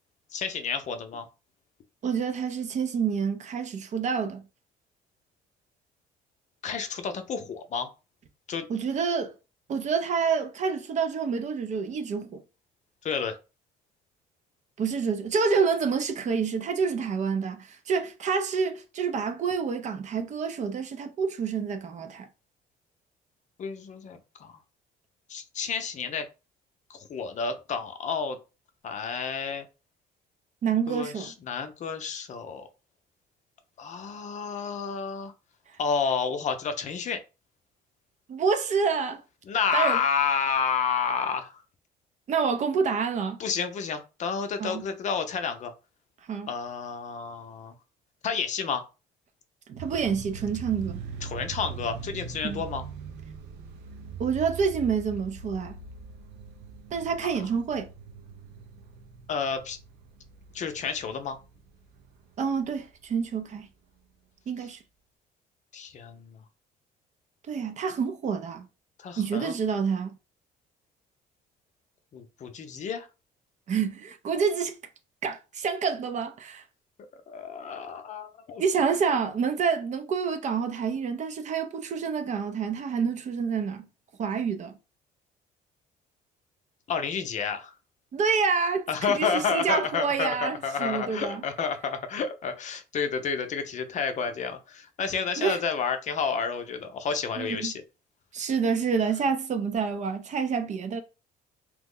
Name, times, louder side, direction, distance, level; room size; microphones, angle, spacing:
voice 1, 0.3-1.3 6.6-7.9 8.5-8.7 13.0-13.4 23.6-24.6 25.3-26.3 26.9-28.4 28.8-29.6 30.9-32.7 33.8-35.3 35.8-37.2 39.5-41.6 43.4-45.7 46.5-47.7 48.2-48.8 51.2-52.8 59.3-59.8 60.5-61.4 65.7-66.4 69.0-69.5 72.1-73.1 77.3-78.6 86.9-87.7 88.9-97.8, left 6 dB, 45° left, 0.6 m, -30 dB
voice 2, 2.0-4.4 8.7-9.3 9.7-12.4 14.8-22.3 30.6-31.3 38.3-39.2 39.7-40.0 42.3-43.4 44.6-44.9 46.3-46.5 49.7-51.0 52.4-52.6 54.2-55.8 56.9-57.9 62.4-63.7 64.5-64.8 67.5-68.7 69.2-70.1 73.7-74.8 75.2-76.6 78.6-83.9 84.2-84.8 88.1-91.4 95.4-95.6 97.4-97.8 98.3-101.0, right 6 dB, 45° right, 0.5 m, -28 dB
Land and Sky, 49.8-62.9, right 6 dB, 85° right, 0.6 m, -42 dB
2.9 x 2.0 x 3.7 m
cardioid pair, 110°, 17 cm